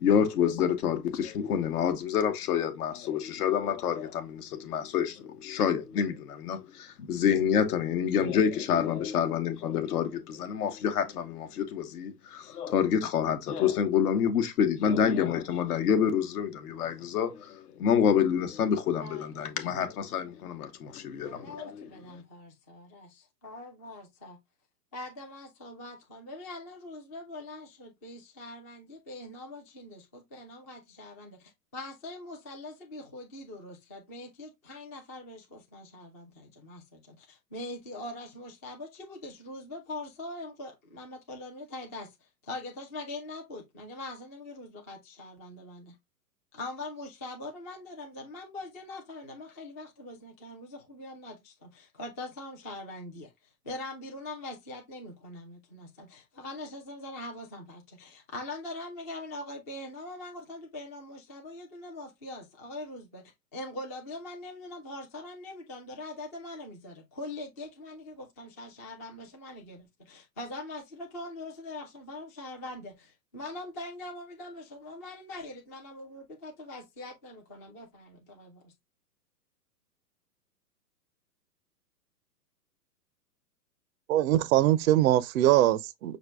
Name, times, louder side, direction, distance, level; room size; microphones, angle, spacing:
voice 1, 0.0-21.9, left 8 dB, 65° left, 1.0 m, -27 dB
voice 2, 19.0-19.5 21.1-24.4 24.9-45.9 46.5-78.7, left 2 dB, 10° left, 0.3 m, -43 dB
voice 3, 84.1-86.2, right 14 dB, 60° right, 0.5 m, -22 dB
5.9 x 2.6 x 3.3 m
hypercardioid pair, 125°, 49 cm